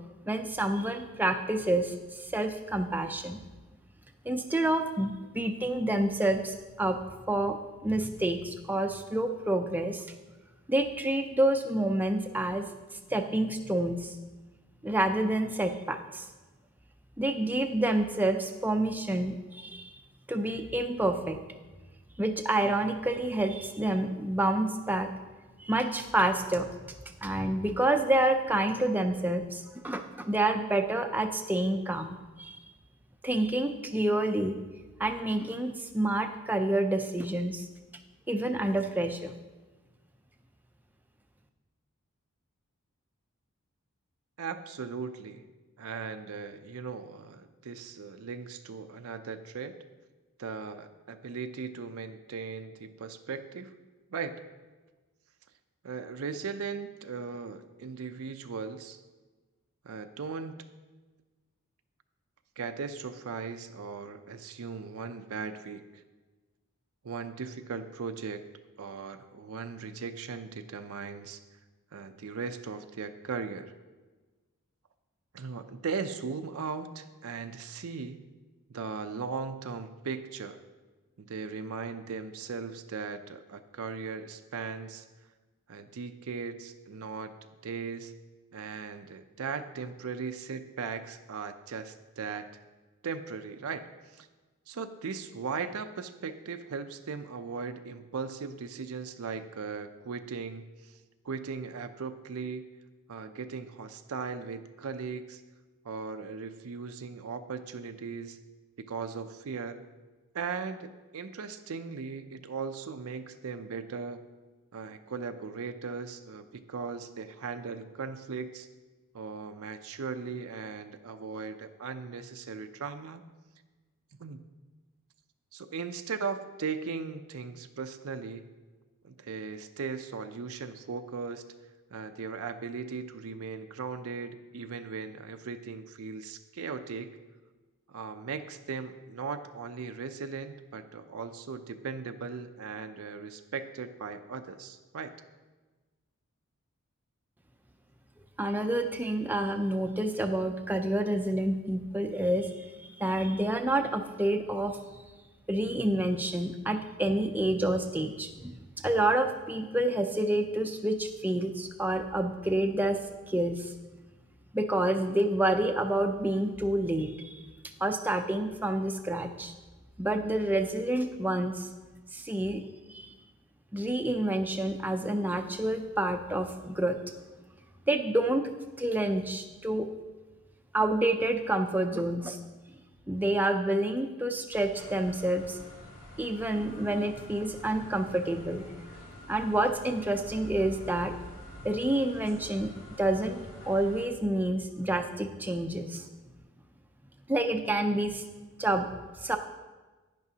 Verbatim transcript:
when someone practices self compassion. Instead of beating themselves up for mistakes or slow progress, they treat those moments as stepping stones rather than setbacks. They give themselves permission to be imperfect, which ironically helps them bounce back much faster. And because they are kind to themselves, they are better at staying calm, thinking clearly, and making smart career decisions even under pressure. Absolutely. And uh, you know, uh, this uh, links to another trait, the ability to maintain the perspective, right? Uh, resilient uh, individuals uh, don't catastrophize or assume one bad week, one difficult project, or one rejection determines uh, the rest of their career. Uh, They zoom out and see the long-term picture. They remind themselves that a career spans uh, decades, not days, and that temporary setbacks are just that temporary, right? So, this wider perspective helps them avoid impulsive decisions like uh, quitting, quitting abruptly, uh, getting hostile with colleagues, or refusing opportunities because of fear. And interestingly, it also makes them better uh, collaborators uh, because they handle conflicts uh, maturely and avoid unnecessary drama. So instead of taking things personally, they stay solution focused. Uh, their ability to remain grounded even when everything feels chaotic uh, makes them not only resilient but also dependable and uh, respected by others, right? Another thing I have noticed about career resilient people is that they are not afraid of reinvention at any age or stage. A lot of people hesitate to switch fields or upgrade their skills because they worry about being too late or starting from the scratch. But the resilient ones see reinvention as a natural part of growth. They don't clinch to outdated comfort zones. They are willing to stretch themselves even when it feels uncomfortable. And what's interesting is that reinvention doesn't always mean drastic changes. Like it can be stub,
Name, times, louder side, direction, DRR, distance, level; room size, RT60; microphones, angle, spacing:
voice 1, 0.3-3.4 4.2-7.0 7.3-10.1 10.7-12.7 13.1-14.2 14.8-16.3 17.2-19.9 20.3-21.4 22.2-25.1 25.6-26.9 27.2-32.6 33.2-34.6 35.0-37.7 38.3-39.3 148.4-154.8 155.5-158.6 158.8-163.0 163.3-163.7 164.5-167.4 167.8-169.5 170.0-171.7 172.1-172.6 172.9-173.1 173.7-177.0 177.9-178.5 178.8-179.9 180.7-182.4 183.1-185.6 186.2-188.7 189.3-191.1 191.6-192.7 193.0-193.4 193.7-196.1 197.3-198.2 198.6-198.9 199.2-199.4, right 1 dB, 10° right, 5 dB, 0.4 m, -28 dB
voice 2, 44.4-45.4 45.8-49.7 50.4-53.7 54.1-54.4 55.8-59.0 59.8-60.6 62.6-66.0 67.0-68.4 68.8-71.4 71.9-73.7 75.3-78.2 78.7-80.6 81.2-85.0 85.7-87.3 87.6-88.1 88.5-92.5 93.0-94.3 94.7-100.9 101.2-102.7 103.1-105.4 105.8-108.4 108.8-109.8 110.3-114.2 114.7-118.7 119.1-123.2 124.2-124.4 125.5-128.5 129.0-131.4 131.9-137.1 137.9-145.1, right 5 dB, 80° right, 8 dB, 0.5 m, -38 dB
sound 1, 184.5-194.0, left 1 dB, 75° left, 2.1 m, -48 dB
11.0 x 9.7 x 2.8 m, 1.3 s
head